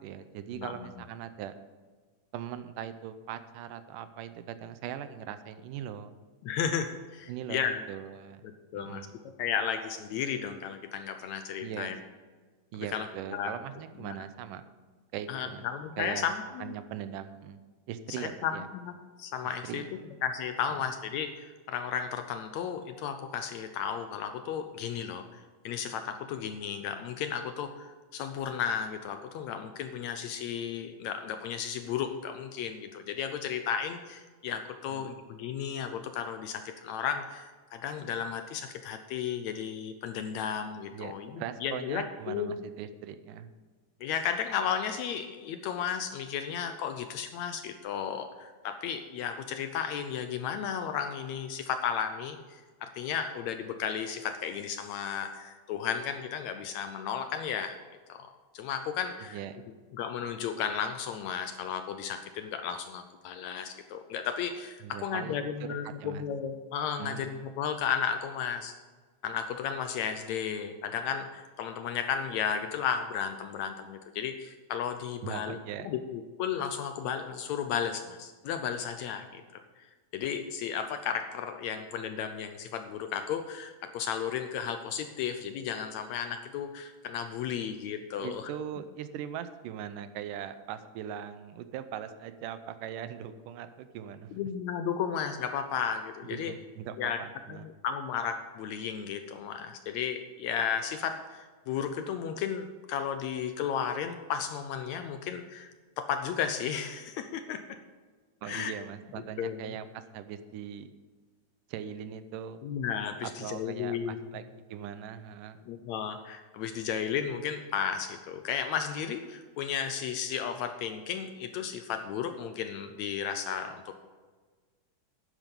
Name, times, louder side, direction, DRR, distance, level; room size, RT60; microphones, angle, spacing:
voice 1, 0.0-1.5 2.3-6.2 7.3-8.4 8.7-9.1 11.6-12.0 12.7-14.6 15.1-15.6 16.0-16.3 16.6-17.6 17.9-18.7 19.6-19.9 34.9-35.1 40.9-43.5 59.3-59.6 64.8-66.2 67.0-67.2 75.2-75.9 88.2-94.3 96.2-97.7 108.4-110.9 111.7-112.6 113.2-114.4 114.7-115.6, right 9 dB, 85° right, 11 dB, 2.3 m, -40 dB
voice 2, 0.6-0.9 6.4-7.7 8.4-9.0 9.4-12.0 12.9-13.5 14.0-14.2 15.3-16.7 18.2-19.8 20.2-27.7 28.1-42.5 44.0-57.8 58.1-58.3 58.5-59.4 59.9-68.7 69.2-79.4 79.8-79.9 80.1-88.5 94.3-96.5 97.0-97.2 97.5-105.7 106.0-107.6 108.5-108.7 109.4-109.8 112.6-114.3 115.7-123.9, left 8 dB, 75° left, 7 dB, 1.7 m, -34 dB
11.5 x 10.0 x 5.3 m, 1.4 s
omnidirectional pair, 3.7 m